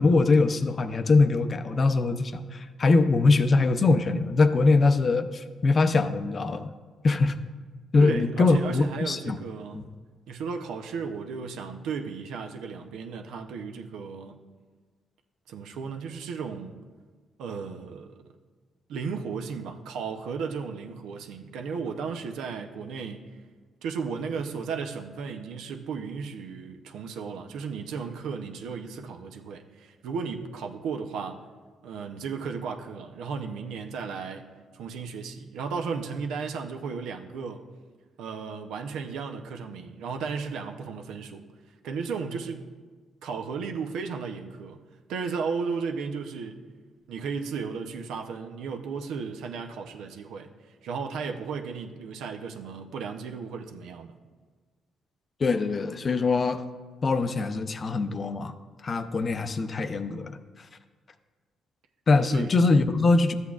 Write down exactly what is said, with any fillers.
如果我真有事的话，你还真能给我改。我当时我就想，还有我们学生还有这种权利吗？在国内那是没法想的，你知道吧？就是你对，而根本且而且还有这不想。个，你说到考试，我就想对比一下这个两边的，他对于这个怎么说呢？就是这种呃灵活性吧，考核的这种灵活性，感觉我当时在国内，就是我那个所在的省份已经是不允许重修了，就是你这门课你只有一次考核机会，如果你考不过的话，呃，你这个课就挂科了，然后你明年再来重新学习，然后到时候你成绩单上就会有两个呃完全一样的课程名，然后但是是两个不同的分数，感觉这种就是考核力度非常的严苛。但是在欧洲这边就是你可以自由的去刷分，你有多次参加考试的机会，然后他也不会给你留下一个什么不良记录或者怎么样的。对的，对的，所以说包容性还是强很多嘛。它国内还是太严格了，但是就对，是有的时候就觉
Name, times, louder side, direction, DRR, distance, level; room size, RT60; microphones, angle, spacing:
voice 1, 0.0-6.7 7.0-7.4 7.9-9.4 9.7-9.8 55.4-56.6 57.0-58.5 58.8-60.4 62.1-63.3, left 3 dB, 40° left, 10 dB, 0.5 m, -22 dB
voice 2, 8.0-9.8 10.3-14.3 15.5-16.8 17.4-18.2 18.9-23.4 23.8-31.4 31.8-34.5 34.7-37.6 38.2-41.4 41.8-42.6 43.2-44.8 45.1-46.6 47.1-50.5 50.8-54.1 62.3-62.5, right 5 dB, 85° right, 4 dB, 0.7 m, -34 dB
12.5 x 8.2 x 2.4 m, 1.4 s
cardioid pair, 90°, 0 cm